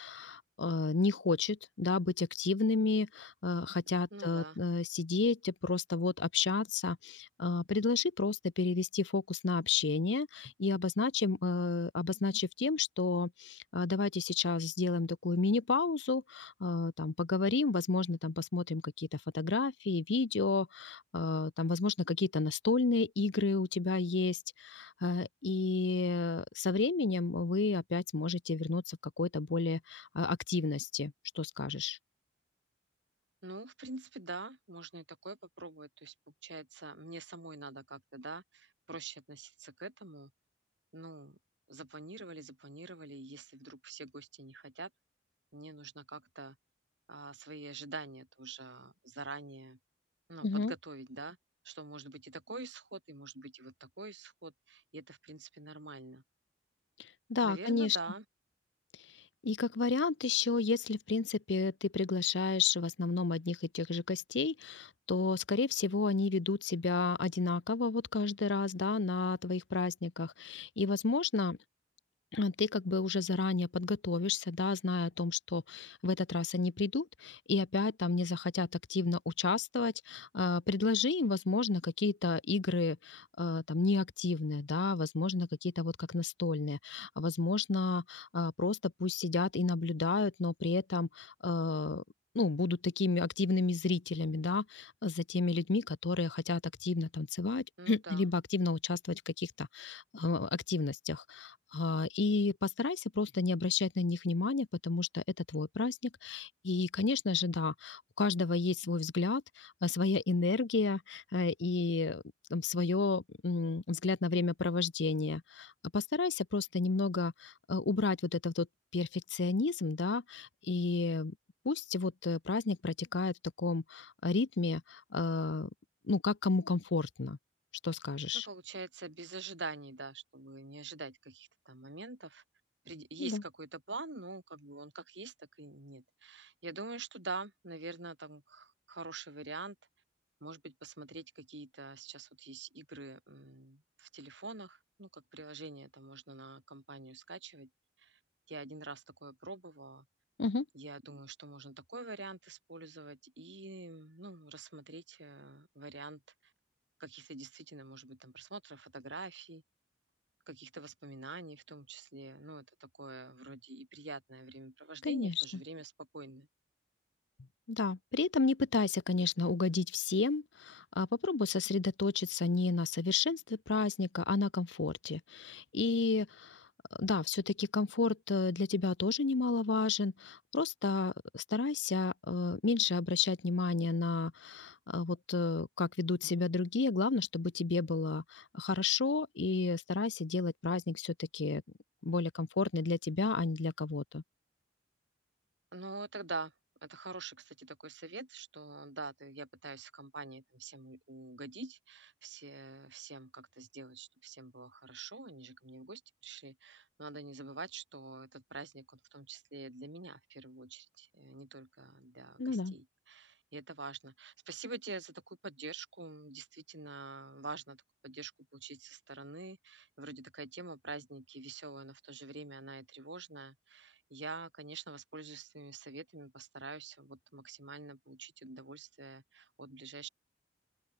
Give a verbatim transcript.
э, не хочет, да, быть активными, э, хотят, Ну э, да. э, сидеть, просто вот общаться. А, предложи просто перевести фокус на общение и обозначим, э, обозначив тем, что, а, давайте сейчас сделаем такую мини-паузу, а, там поговорим, возможно, там посмотрим какие-то фотографии, видео, а, там, возможно, какие-то настольные игры у тебя есть. Э, и со временем вы опять сможете вернуться в какой-то более а, активности. Что скажешь? Ну, в принципе, да, можно и такое попробовать. То есть, получается, мне самой надо как-то, да, проще относиться к этому. Ну, запланировали, запланировали. и Если вдруг все гости не хотят, мне нужно как-то а, свои ожидания тоже заранее, ну, Мгм. подготовить, да, что может быть и такой исход, и может быть и вот такой исход, и это, в принципе, нормально. Да, Наверное, конечно. да. И как вариант еще, если, в принципе, ты приглашаешь в основном одних и тех же гостей, то, скорее всего, они ведут себя одинаково вот каждый раз, да, на твоих праздниках. И, возможно, а, ты как бы уже заранее подготовишься, да, зная о том, что в этот раз они придут и опять там не захотят активно участвовать. А, Предложи им, возможно, какие-то игры а, там неактивные, да, возможно, какие-то вот как настольные, а возможно, а, просто пусть сидят и наблюдают, но при этом а, ну, будут такими активными зрителями, да, за теми людьми, которые хотят активно танцевать, Ну да. либо активно участвовать в каких-то а, активностях. А, и постарайся просто не обращать на них внимания, потому что это твой праздник. И, конечно же, да, у каждого есть свой взгляд, а, своя энергия, э, и свое взгляд на времяпровождение. А Постарайся просто немного э, убрать вот этот вот перфекционизм, да, и пусть вот э, праздник протекает в таком ритме, э, ну, как кому комфортно. Что Ну, скажешь? получается, без ожиданий, да, чтобы не ожидать каких-то там моментов. Приди- Есть Да. какой-то план, но как бы он как есть, так и нет. Я думаю, что да, наверное, там х- хороший вариант. Может быть, посмотреть какие-то сейчас вот есть игры м, в телефонах, ну, как приложение это можно на компанию скачивать. Я один раз такое пробовала. Мгм. Я думаю, что можно такой вариант использовать и, ну, рассмотреть э, вариант каких-то действительно, может быть, там просмотра фотографий, каких-то воспоминаний в том числе. Ну, это такое вроде и приятное времяпровождение, и в то же Конечно. время спокойное. Да, при этом не пытайся, конечно, угодить всем, а попробуй сосредоточиться не на совершенстве праздника, а на комфорте. И э, да, все-таки комфорт э, для тебя тоже немаловажен. Просто старайся э, меньше обращать внимание на а, вот э, как ведут себя другие. Главное, чтобы тебе было хорошо, и старайся делать праздник все-таки более комфортный для тебя, а не для кого-то. Ну, это да. Это хороший, кстати, такой совет, что да, ты- я пытаюсь в компании там, всем у- угодить, все, всем как-то сделать, чтобы всем было хорошо, они же ко мне в гости пришли. Но надо не забывать, что этот праздник, он в том числе для меня в первую очередь, э, не только для Ну да. гостей. И это важно. Спасибо тебе за такую поддержку. М, Действительно важно такую поддержку получить со стороны. Вроде такая тема, праздники веселая, но в то же время она и тревожная. Я, конечно, воспользуюсь твоими советами, постараюсь вот максимально получить удовольствие от ближайших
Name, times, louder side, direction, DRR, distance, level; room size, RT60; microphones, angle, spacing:
voice 1, 0.0-32.0 50.4-50.7 57.3-58.0 59.4-71.6 72.3-92.0 92.3-112.2 112.5-118.7 118.9-121.3 121.6-125.7 126.1-127.4 127.8-128.5 133.2-133.4 150.4-150.6 165.0-165.4 167.7-176.6 177.0-191.6 192.0-194.2 212.4-212.8, left 4 dB, 80° left, 0.7 m, -31 dB
voice 2, 4.1-4.6 33.4-36.1 36.4-40.3 40.9-41.4 41.7-44.9 45.5-46.6 47.1-49.8 50.3-51.4 51.6-56.2 57.4-58.2 97.8-98.3 128.3-132.4 132.8-139.8 140.4-147.7 148.0-148.2 148.5-150.0 150.7-156.2 157.0-159.6 160.5-166.5 195.7-196.5 196.8-230.1, right 3 dB, 90° right, 6.6 m, -46 dB
open air
head